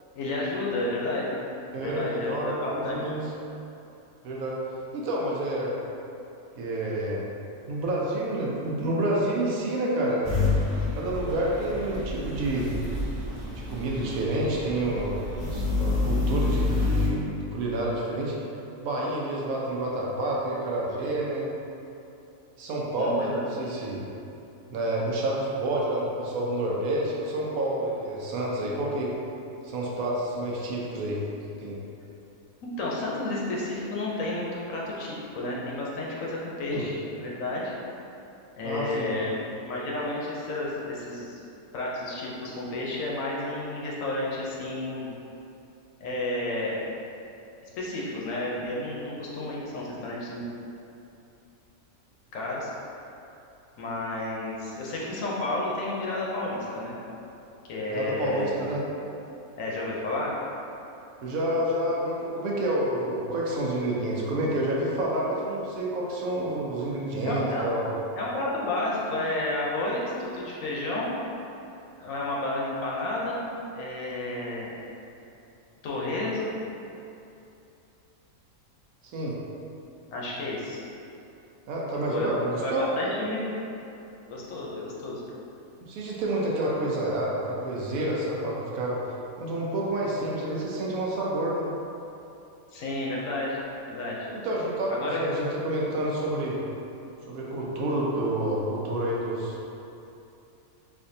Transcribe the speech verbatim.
Ele ajuda, é verdade. É, É, ele melhora ajuda todos bastante. eles. Verdade. Então, mas é, é, no Brasil, né, no Brasil em si, né, cara? Cada lugar tem um tipo de, de comida diferente, tem uma, uma cultura de, de culinária diferente. Bahia mesmo lá tem vatapá, tem acarajé, né? São Paulo, né? Não sei se né, buchada de bode lá do pessoal do Nordeste, São Paulo, eh, Santos aí, qual que são os pratos mais típicos aí que tem? Então, Santos específico não tem muito prato típico, né? Tem bastante coisa com peixe, Hum. verdade. Ah, sim. É, mas geralmente essas- esses pratos típicos com peixe é mais em restaurante assim, é, específicos, né? Eu não, não costumo ir, são uns restaurantes caros, mas eu sei que em São Paulo tem o Virada Paulista, né? Que Virada paulista, é. né? É, já ouviu falar? Já, já, como é que é o, quais que são os ingredientes? Como é que é? Eu já vi falar, mas eu não sei quais que são os É, um- ingredientes e tal. é um prato básico, é arroz, tudo de feijão, é uma banana empanada, é, torresmo, Sim. acho que é isso. Ah, tá, mas já Foi, foi gostou? bastante gostoso, foi gostoso. Não precisa de ter muito aquela coisa, a coiseira, sabe? Pra ficar quando um pouco mais simples, aí você sente um sabor, né? Sim, verdade, verdade. Então, a gente tá, a gente Agora, tá comentando sobre, sobre cultura, do- a cultura aí dos,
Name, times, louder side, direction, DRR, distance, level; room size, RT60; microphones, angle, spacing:
voice 1, 0.2-1.5 1.7-3.1 23.0-23.4 32.6-37.7 38.6-41.4 41.7-45.1 46.0-46.8 47.8-50.5 52.3-52.7 53.8-57.0 57.7-58.6 59.6-60.3 67.2-67.6 68.2-71.2 72.0-73.5 73.7-74.7 75.8-76.4 80.1-80.8 82.1-82.3 82.6-83.4 84.3-85.2 92.7-94.3 94.9-95.2, left 2 dB, 70° left, -5 dB, 1.0 m, -31 dB
voice 2, 1.7-3.3 4.2-4.6 4.9-5.7 6.5-7.3 7.7-10.3 11.0-12.7 13.7-17.2 17.5-18.3 18.8-21.5 22.6-24.0 24.7-29.1 29.6-31.2 31.6-31.8 36.7-36.8 38.6-39.1 57.9-58.8 61.2-67.9 79.0-79.4 81.7-83.1 83.4-83.5 85.9-91.7 94.3-96.6 97.3-99.6, right 1 dB, 75° right, -4 dB, 1.0 m, -29 dB
sound 1, 10.2-17.1, left 3 dB, 40° right, 1.0 m, -28 dB
4.3 x 2.5 x 2.7 m, 2.8 s
omnidirectional pair, 1.5 m